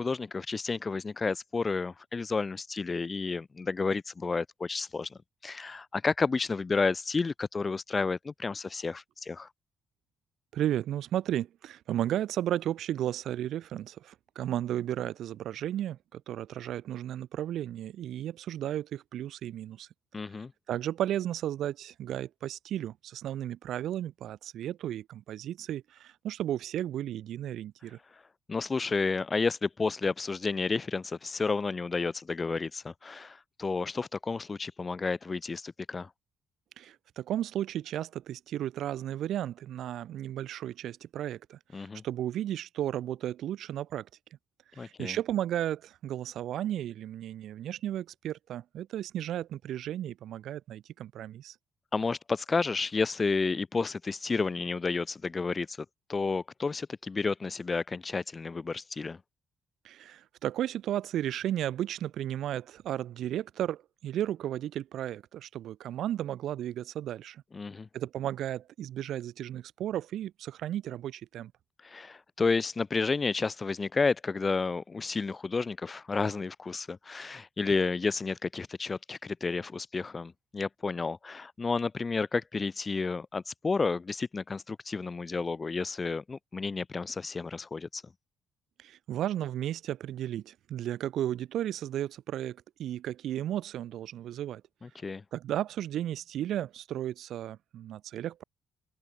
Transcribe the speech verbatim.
Художников частенько возникают споры о визуальном стиле, и договориться бывает очень сложно. А как обычно выбирают стиль, который устраивает, ну, прям со всех всех? Привет, ну смотри, помогает собрать общий глоссарий референсов. Команда выбирает изображения, которые отражают нужное направление, и обсуждают их плюсы и минусы. Мгм. Также полезно создать гайд по стилю с основными правилами по цвету и композиции, ну, чтобы у всех были единые ориентиры. Ну, слушай, а если после обсуждения референсов все равно не удается договориться, то что в таком случае помогает выйти из тупика? В таком случае часто тестируют разные варианты на небольшой части проекта, Мгм. чтобы увидеть, что работает лучше на практике. Еще Окей. помогает голосование или мнение внешнего эксперта. Это снижает напряжение и помогает найти компромисс. А может, подскажешь, если и после тестирования не удается договориться, то кто все-таки берет на себя окончательный выбор стиля? В такой ситуации решение обычно принимает арт-директор или руководитель проекта, чтобы команда могла двигаться дальше. Мгм. Это помогает избежать затяжных споров и сохранить рабочий темп. То есть напряжение часто возникает, когда у сильных художников разные вкусы, или если нет каких-то четких критериев успеха. Я понял. Ну а, например, как перейти от спора к действительно конструктивному диалогу, если ну, мнения прям совсем расходятся? Важно вместе определить, для какой аудитории создается проект и какие эмоции он должен вызывать. Окей. Тогда обсуждение стиля строится на целях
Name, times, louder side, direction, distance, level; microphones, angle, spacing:
voice 1, 0.0-9.5 20.1-20.5 28.5-36.1 41.7-42.0 44.8-45.2 51.9-59.2 67.5-67.9 71.8-88.0 94.8-95.2, left 4 dB, 30° left, 3.9 m, -31 dB
voice 2, 10.5-19.9 20.7-28.0 36.8-44.1 44.7-51.5 59.8-67.4 67.9-71.5 88.8-94.6 95.3-98.4, right 11 dB, 75° right, 3.4 m, -34 dB
cardioid pair, 90°, 0 cm